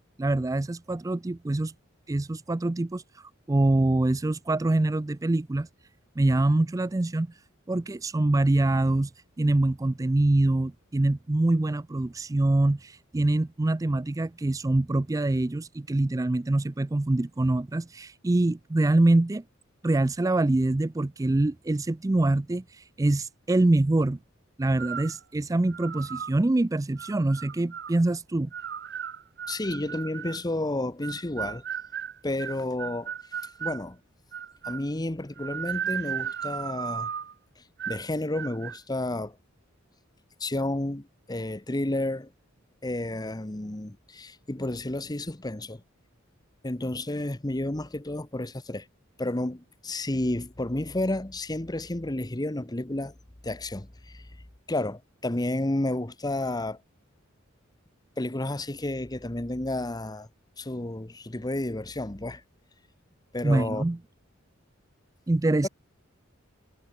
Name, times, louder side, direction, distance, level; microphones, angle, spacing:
voice 1, 0.2-1.7 2.1-5.7 6.2-7.3 7.7-9.1 9.4-19.4 19.8-24.2 24.6-28.5 63.4-64.0 65.3-65.7, right 2 dB, 15° right, 0.4 m, -25 dB
sound 1, 24.8-25.2 25.7-26.4 27.0-28.0 28.5-30.4 31.0-33.8 34.3-34.9 35.4-37.3 37.8-38.1 38.3-38.8, right 8 dB, 55° right, 1.7 m, -35 dB
voice 2, 29.5-31.6 32.2-33.1 33.4-34.0 34.6-37.1 37.9-39.4 40.4-42.3 42.8-45.8 46.6-48.9 49.2-53.1 53.4-54.2 54.7-56.8 58.2-60.3 60.6-62.4 63.3-63.8 65.6-65.7, left 1 dB, 20° left, 1.0 m, -31 dB
head